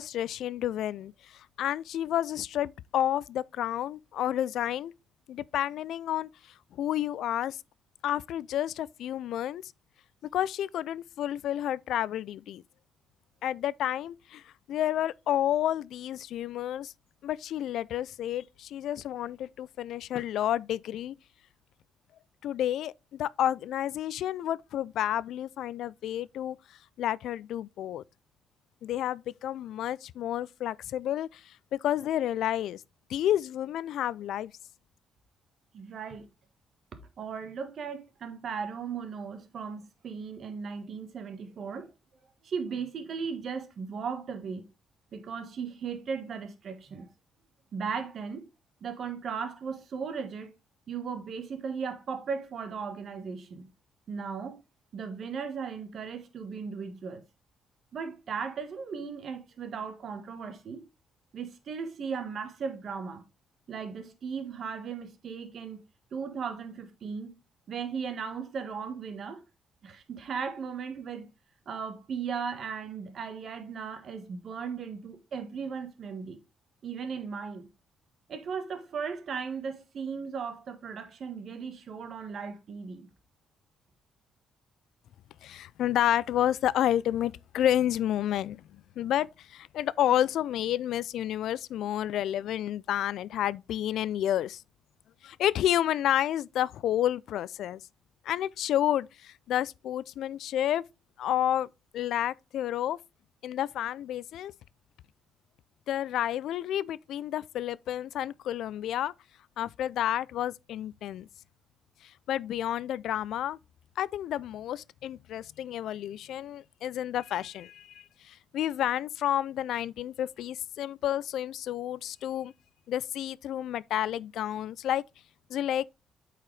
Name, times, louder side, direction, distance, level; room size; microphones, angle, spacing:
voice 1, 0.0-4.9 5.3-6.3 6.7-7.6 8.0-9.7 10.3-12.6 13.4-16.9 17.2-21.1 22.4-28.0 28.8-32.8 33.1-34.5 85.4-94.6 95.2-97.8 98.2-100.8 101.2-101.7 101.9-103.0 103.4-104.5 105.9-109.1 109.6-111.3 112.0-113.6 114.0-122.5 122.9-125.0 125.5-125.9, left 11 dB, 75° left, 0.3 m, -30 dB
voice 2, 35.7-36.3 37.2-41.9 42.4-44.7 45.1-47.1 47.7-48.4 48.8-50.5 50.9-53.7 54.1-54.6 54.9-57.2 57.9-60.8 61.3-63.2 63.7-65.8 66.1-67.4 67.7-69.4 69.8-71.3 71.7-76.4 76.8-77.7 78.3-83.1, right 6 dB, 50° right, 1.4 m, -37 dB
8.5 x 4.7 x 3.2 m
cardioid pair, 140°, 0 cm